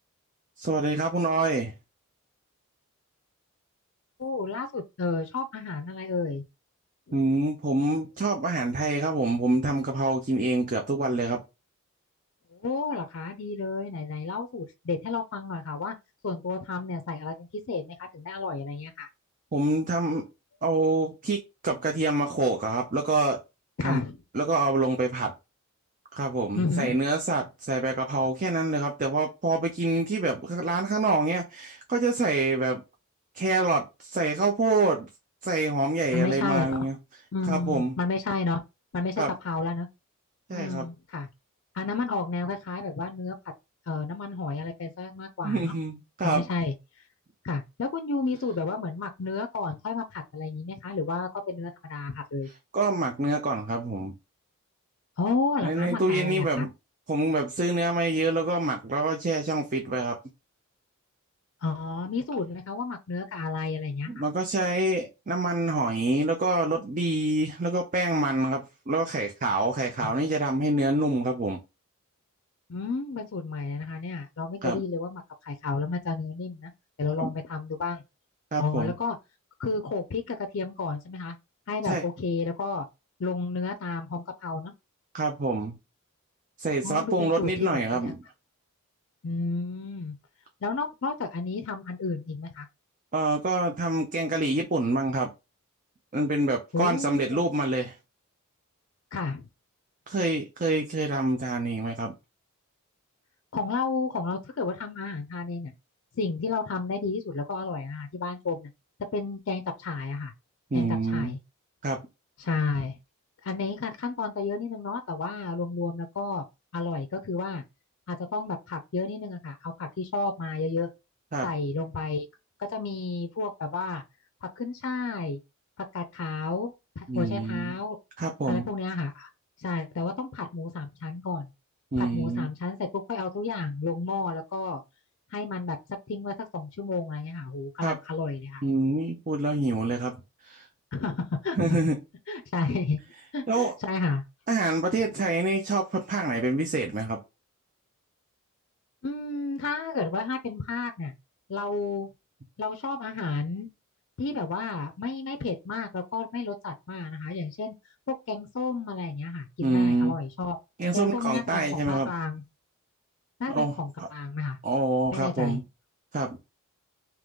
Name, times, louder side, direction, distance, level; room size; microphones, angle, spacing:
voice 1, 0.6-1.7 7.1-11.4 19.5-20.2 20.6-23.4 23.8-24.0 24.3-25.3 26.1-32.8 33.3-35.1 35.4-36.9 37.5-37.9 39.2-39.3 40.5-40.9 45.4-46.5 52.7-54.1 55.6-56.7 57.1-60.2 64.1-71.6 74.6-74.8 77.2-77.3 78.5-78.9 81.8-82.0 85.1-85.8 86.6-88.2 93.1-95.3 96.1-98.0 100.1-102.1 110.7-111.3 111.8-112.0 121.3-121.5 127.1-127.7 128.2-128.7 131.9-132.5 137.8-138.0 138.6-140.2 140.4-140.7 141.6-142.0 143.5-143.7 144.5-147.2 159.6-160.1 160.8-162.1 163.5-164.1 164.6-165.6 166.1-166.4, right 2 dB, 35° right, 0.6 m, -26 dB
voice 2, 4.2-6.4 7.1-7.2 12.5-15.9 16.2-19.1 23.8-24.2 26.6-27.0 36.1-36.8 37.3-38.6 38.9-39.9 40.5-41.3 41.7-43.3 43.9-45.7 46.2-46.7 47.4-52.5 55.2-56.7 61.6-64.1 70.0-70.1 72.7-76.7 77.0-78.0 78.6-79.2 79.6-81.4 81.7-82.9 83.2-84.7 86.8-88.1 89.2-90.2 90.6-92.7 96.7-97.5 99.1-99.5 103.5-105.7 106.2-108.7 109.1-110.3 110.7-111.4 112.4-113.0 113.4-116.4 116.7-117.6 118.1-120.9 121.4-122.3 122.6-124.0 124.4-125.4 125.9-128.0 128.5-129.3 129.6-131.5 132.0-134.8 135.3-135.8 136.1-138.6 140.9-141.8 142.3-143.0 143.3-144.2 149.0-151.1 151.5-152.1 152.6-153.7 154.2-157.7 158.1-160.6 160.9-162.4 163.4-164.6 165.1-165.6, left 4 dB, 60° left, 0.4 m, -31 dB
3.7 x 2.9 x 3.6 m
head